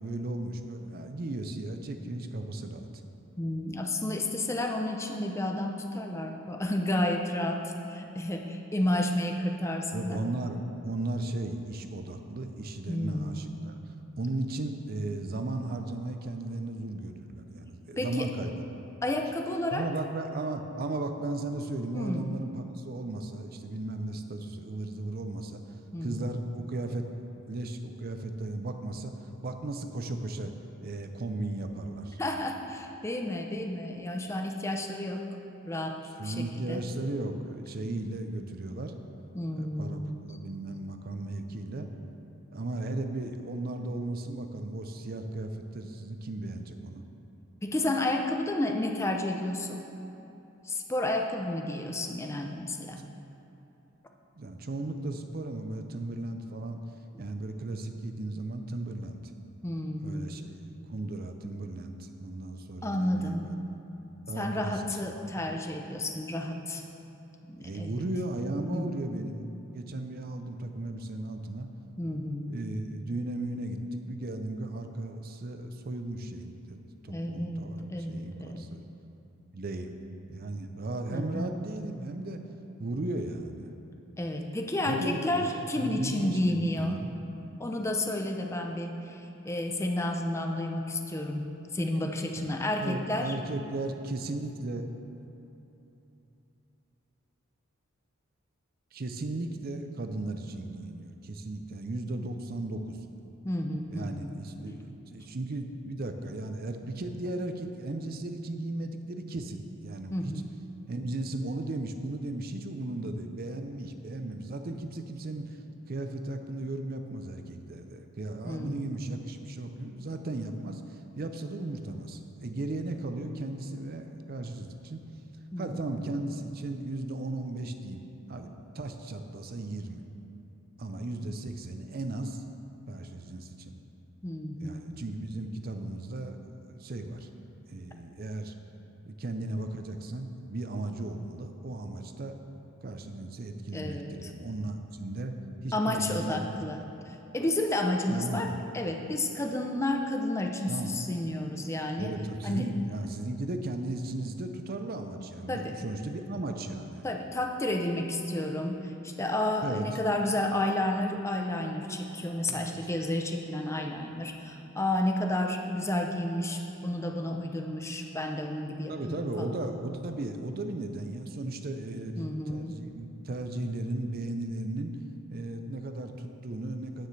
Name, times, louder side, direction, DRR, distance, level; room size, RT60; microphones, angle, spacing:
voice 1, 0.0-2.9 9.9-13.7 14.2-18.6 19.7-25.8 26.0-27.1 27.5-29.1 29.4-30.5 30.8-32.2 36.2-39.0 39.6-41.9 42.5-47.0 54.4-56.8 57.2-59.2 60.0-60.6 60.9-63.6 64.3-64.8 67.6-71.7 72.5-76.8 77.0-78.8 79.5-80.0 80.3-82.4 82.8-83.7 84.9-85.5 85.8-87.1 92.4-92.5 92.8-94.9 98.9-103.0 103.9-110.4 110.9-115.6 115.9-125.0 125.6-128.0 128.3-130.0 130.8-132.4 132.9-133.7 134.6-136.4 136.7-137.3 137.7-138.5 139.0-142.4 142.8-145.3 145.6-146.6 148.1-148.6 150.7-151.0 152.0-157.0 159.6-159.8 162.5-162.7 168.9-172.1 172.5-174.9 175.3-177.1, right 2 dB, 45° right, 7 dB, 0.5 m, -36 dB
voice 2, 3.4-10.2 12.9-13.5 18.0-18.3 19.0-19.9 21.9-22.3 25.9-26.3 32.2-35.2 35.6-36.8 39.3-40.3 47.6-49.8 50.6-53.0 57.1-57.2 59.6-60.4 62.8-63.5 64.4-66.8 67.5-68.1 68.7-68.9 72.0-72.6 77.0-78.6 81.1-81.5 84.2-87.0 87.6-93.4 103.4-104.7 110.1-110.4 118.4-119.0 125.5-126.0 134.2-134.9 143.7-144.3 145.7-146.8 147.1-152.2 152.4-152.7 155.5-155.8 157.0-169.6 172.2-172.8, left 1 dB, 15° left, 3 dB, 0.5 m, -31 dB
9.5 x 9.0 x 3.3 m, 3.0 s
head